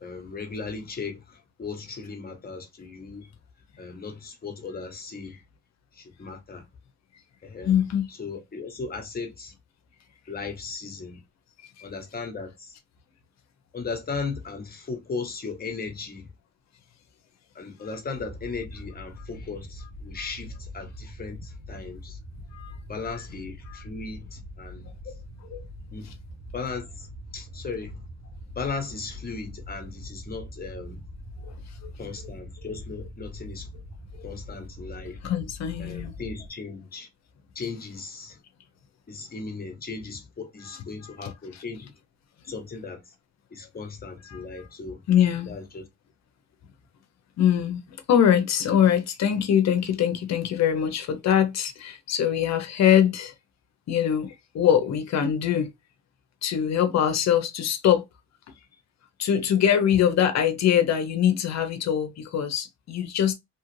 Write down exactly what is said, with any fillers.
um, regularly check what truly matters to you, um, not what others say should matter. um Mm-hmm. So you also accept life season. Understand that understand and focus your energy, and understand that energy and focus will shift at different times. Balance a fluid and mm, balance sorry balance is fluid and it is not um constant. Just know nothing is constant in life. Concern you. Um things change. Change is is imminent. Change is po- is going to happen. Change is something that is constant in life. So Yeah. that's just Mm. All right, all right. Thank you, thank you, thank you, thank you very much for that. So we have heard, you know, what we can do to help ourselves to stop to to get rid of that idea that you need to have it all because you just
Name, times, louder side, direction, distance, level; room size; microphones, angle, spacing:
voice 1, 0.0-3.3 3.8-5.4 5.9-6.6 7.4-7.7 8.1-9.5 10.3-11.2 11.8-12.8 13.7-16.3 17.5-22.2 22.9-24.9 25.9-26.1 26.5-27.1 27.3-28.0 28.6-31.0 32.0-33.7 34.2-35.2 35.8-37.1 37.5-38.4 39.1-41.9 42.4-43.0 43.5-45.0 45.5-45.8, left 4 dB, 30° left, 1.0 m, -37 dB
voice 2, 7.7-8.1 11.6-11.8 22.5-22.8 23.7-23.8 25.4-25.6 26.0-26.1 31.4-31.5 31.8-31.9 35.2-36.1 41.2-41.3 44.2-44.6 45.1-45.5 47.4-53.3 53.9-55.7 56.4-58.0 59.2-63.3, left 9 dB, 60° left, 0.7 m, -23 dB
sound 1, 18.1-36.5, equal, 55° right, 1.0 m, -42 dB
2.9 x 2.4 x 3.0 m
cardioid pair, 90°, 30 cm